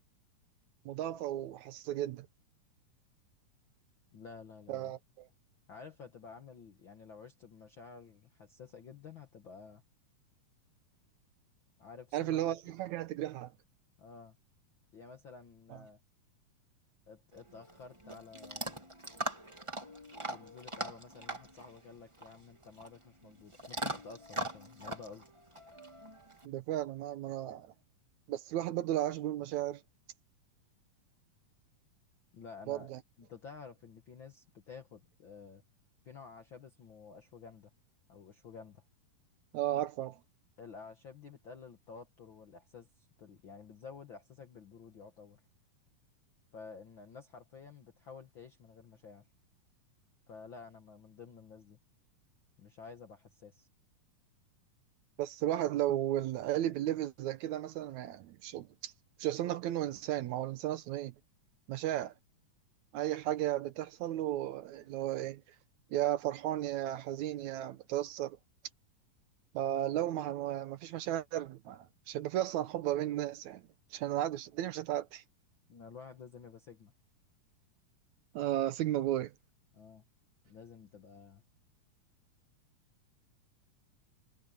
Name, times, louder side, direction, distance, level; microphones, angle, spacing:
voice 1, 0.9-2.3 4.7-5.3 12.1-13.5 26.4-27.7 28.3-29.8 32.7-33.0 39.5-40.2 55.2-58.9 59.2-61.1 61.7-62.1 62.9-65.4 65.9-68.4 69.5-73.6 73.9-75.2 78.3-79.3, right 13 dB, 70° right, 1.9 m, -34 dB
voice 2, 4.1-5.0 5.7-9.8 11.8-12.6 14.0-14.4 14.9-16.0 17.1-18.8 20.3-25.3 32.3-32.9 33.2-35.6 36.0-37.7 38.1-38.8 40.6-45.4 46.5-49.3 50.3-51.8 52.6-53.7 75.7-76.9 79.7-80.0 80.4-81.4, left 5 dB, 50° left, 1.6 m, -51 dB
Chewing mastication / Dog, 17.3-26.4, right 1 dB, 15° right, 1.3 m, -42 dB
omnidirectional pair, 3.9 m